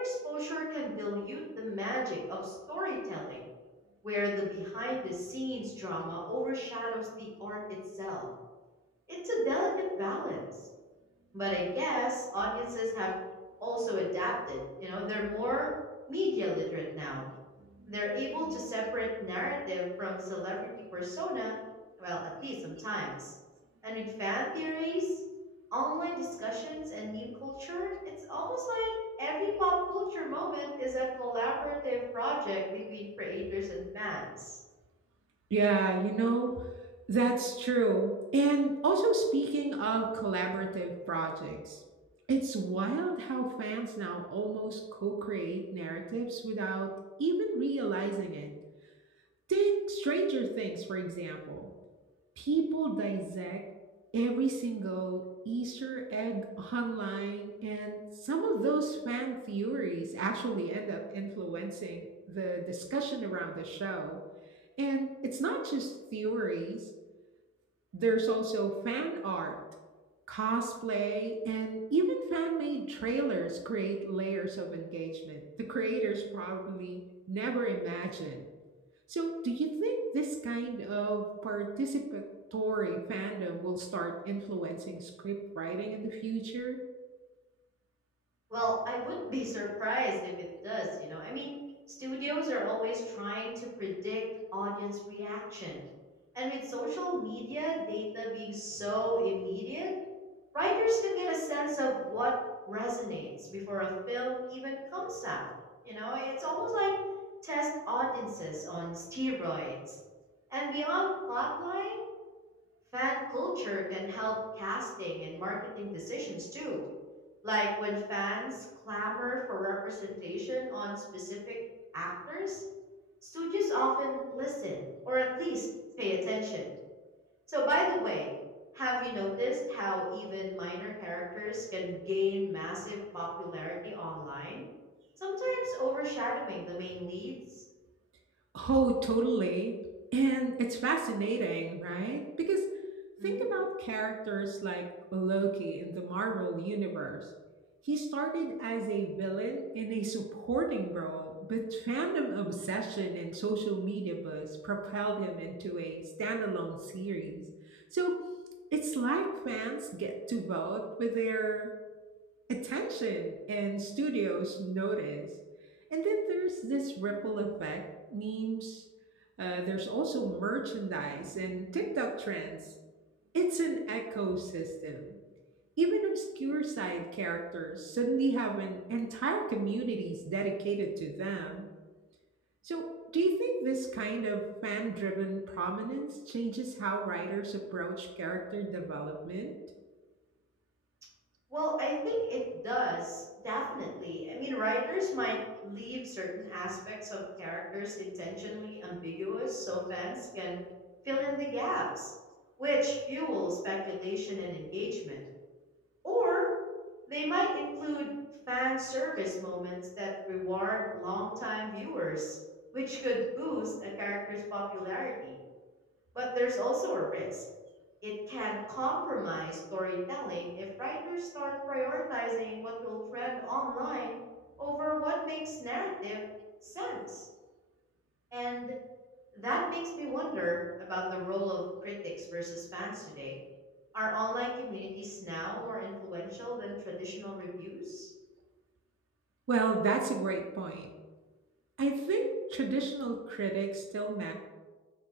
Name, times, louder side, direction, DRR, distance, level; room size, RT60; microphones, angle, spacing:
voice 1, 0.0-3.4 4.0-7.6 7.9-8.3 9.1-10.4 11.3-13.2 13.6-15.7 16.1-17.2 17.9-21.6 22.0-23.3 23.8-25.2 25.7-34.6 88.5-91.5 92.0-94.2 94.5-95.8 96.3-99.9 100.5-102.3 102.7-105.5 105.8-106.9 107.4-110.0 110.5-112.0 112.9-116.8 117.4-121.6 121.9-122.6 123.2-125.7 126.0-126.7 127.5-128.3 128.7-134.6 135.2-137.6 143.2-143.5 191.5-200.6 201.0-202.1 202.6-205.2 206.0-206.5 207.1-208.1 208.5-212.4 212.7-215.3 216.1-217.4 218.0-224.2 224.6-226.2 226.6-227.3 228.3-228.8 229.3-233.4 233.9-238.1, equal, 15° right, -4 dB, 1.1 m, -34 dB
voice 2, 17.6-18.6 19.5-19.6 35.5-36.7 37.1-41.8 42.3-46.9 47.2-48.5 49.5-51.7 52.4-53.6 54.1-64.2 64.8-66.9 67.9-69.6 70.3-77.0 77.3-78.5 79.1-82.2 82.5-86.8 138.5-139.8 140.1-142.6 143.2-144.9 145.1-147.3 147.8-157.4 157.7-158.1 158.7-161.7 162.5-165.3 165.9-167.8 168.1-168.8 169.4-172.8 173.3-175.2 175.8-181.7 182.6-189.5 239.5-240.9 241.8-244.3, right 3 dB, 70° right, 3 dB, 0.4 m, -32 dB
4.4 x 3.0 x 3.1 m, 1.3 s
head